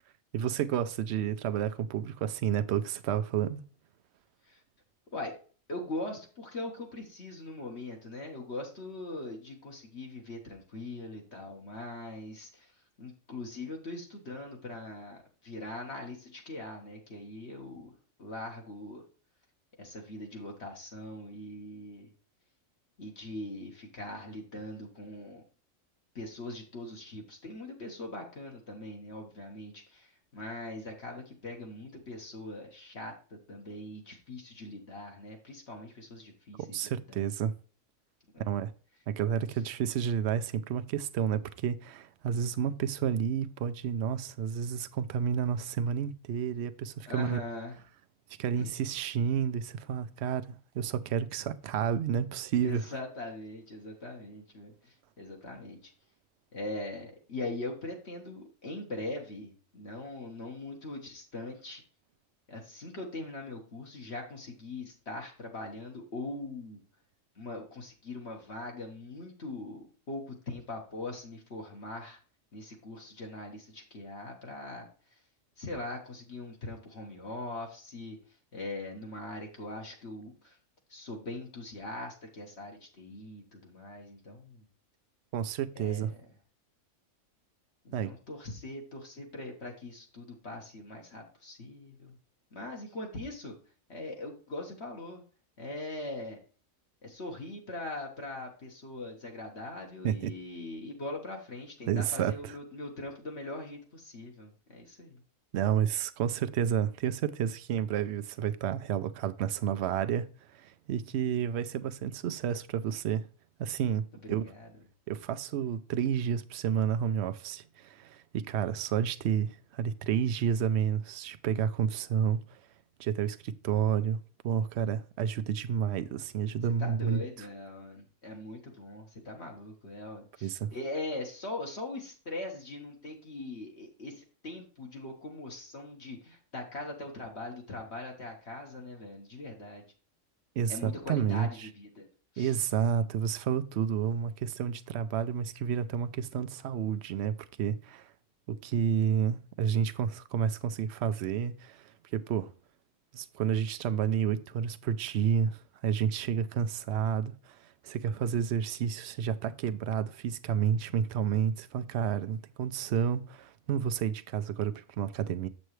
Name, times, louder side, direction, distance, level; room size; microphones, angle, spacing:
voice 1, 0.3-3.6 36.6-37.5 38.5-38.7 39.1-47.4 48.4-52.8 85.3-86.1 87.9-88.1 100.0-100.3 101.9-102.6 105.5-110.3 110.5-113.3 113.6-114.4 115.1-122.6 123.0-124.2 124.4-127.5 130.4-130.7 140.6-141.7 142.4-148.1 148.5-152.5 153.1-165.5, right 8 dB, 65° right, 0.8 m, -30 dB
voice 2, 5.7-12.7 13.0-17.9 18.2-19.0 19.8-22.1 23.0-25.4 26.1-37.3 38.3-38.5 47.1-47.7 48.6-48.7 52.6-55.9 56.5-61.8 62.5-66.8 67.4-72.2 72.5-74.9 75.6-78.2 78.5-80.6 80.9-84.6 85.7-86.2 87.8-92.2 92.5-93.5 93.9-95.2 95.6-96.4 97.0-105.2 114.4-114.7 126.8-139.8 140.7-142.0 142.3-142.5, left 2 dB, 55° left, 1.7 m, -41 dB
7.8 x 6.3 x 3.2 m
omnidirectional pair, 1.4 m